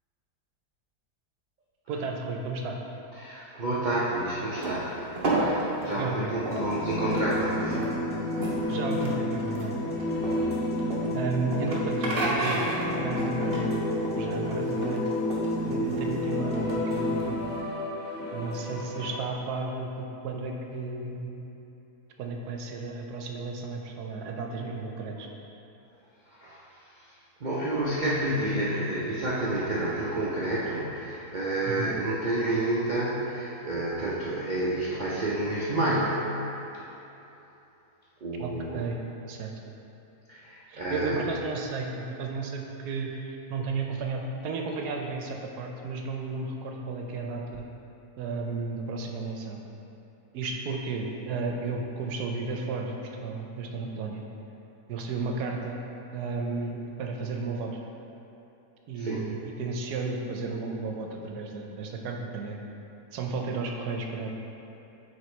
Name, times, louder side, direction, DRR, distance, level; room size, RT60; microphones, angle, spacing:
voice 1, 1.9-2.8 5.9-6.5 8.6-9.8 11.1-12.6 13.0-13.6 14.2-15.1 15.7-17.4 18.3-21.4 22.2-25.3 31.7-31.9 38.4-39.0 39.3-39.5 40.7-47.7 48.2-49.6 50.3-53.0 53.2-54.2 54.9-55.8 56.1-57.7 58.9-62.6 63.1-64.3, right 4 dB, 80° right, 1 dB, 1.2 m, -33 dB
voice 2, 3.2-5.1 5.4-7.8 8.6-8.7 26.4-26.6 27.4-36.6 38.2-38.9 40.3-41.2 59.0-59.2, right 1 dB, 65° right, -7 dB, 0.4 m, -29 dB
sound 1, 4.6-17.6, right 1 dB, 40° right, 1.0 m, -33 dB
sound 2, 6.5-19.2, left 1 dB, 10° left, 0.7 m, -30 dB
8.1 x 4.0 x 3.2 m, 3.0 s
omnidirectional pair, 1.7 m